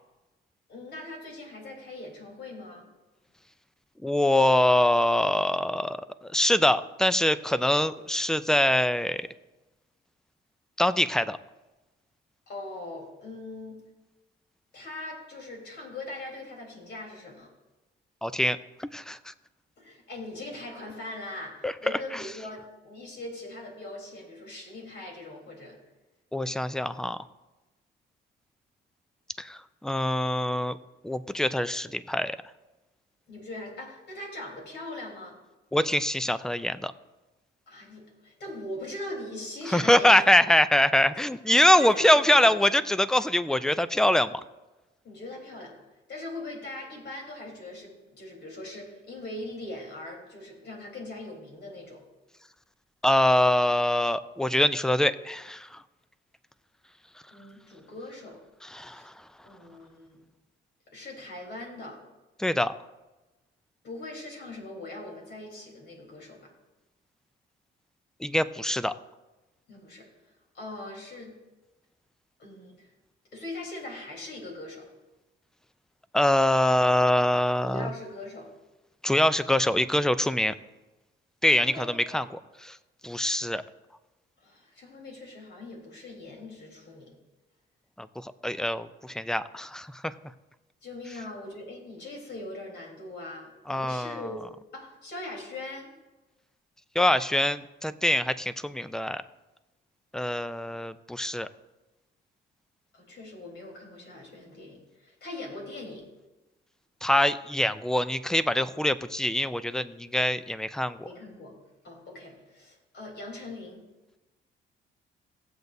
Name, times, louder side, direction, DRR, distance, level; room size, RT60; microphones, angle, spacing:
voice 1, 0.7-2.9 12.5-13.8 14.7-17.5 19.8-25.8 33.3-35.4 37.7-40.2 41.8-42.6 45.0-45.7 46.1-52.0 57.3-58.4 58.9-59.1 59.4-60.2 60.9-62.0 63.8-66.5 69.7-70.1 70.5-71.3 72.4-72.9 73.3-74.9 77.6-78.5 81.5-82.2 84.4-87.2 90.8-94.4 94.7-95.9 102.9-106.1 111.0-111.5 111.8-113.8, left 2 dB, 60° left, 0 dB, 3.8 m, -41 dB
voice 2, 4.0-9.3 10.8-11.4 18.2-19.3 21.6-22.3 26.3-27.2 29.4-30.8 31.0-32.4 35.7-36.9 39.7-44.4 53.0-55.8 58.6-59.1 62.4-62.7 68.2-68.9 76.1-77.9 79.0-80.5 81.4-82.3 82.6-82.8 83.0-83.6 88.0-90.1 93.7-94.2 96.9-99.2 100.1-101.5 107.0-111.1, left 1 dB, 5° left, 13 dB, 0.4 m, -24 dB
18.0 x 8.0 x 2.7 m, 1.1 s
cardioid pair, 90°, 20 cm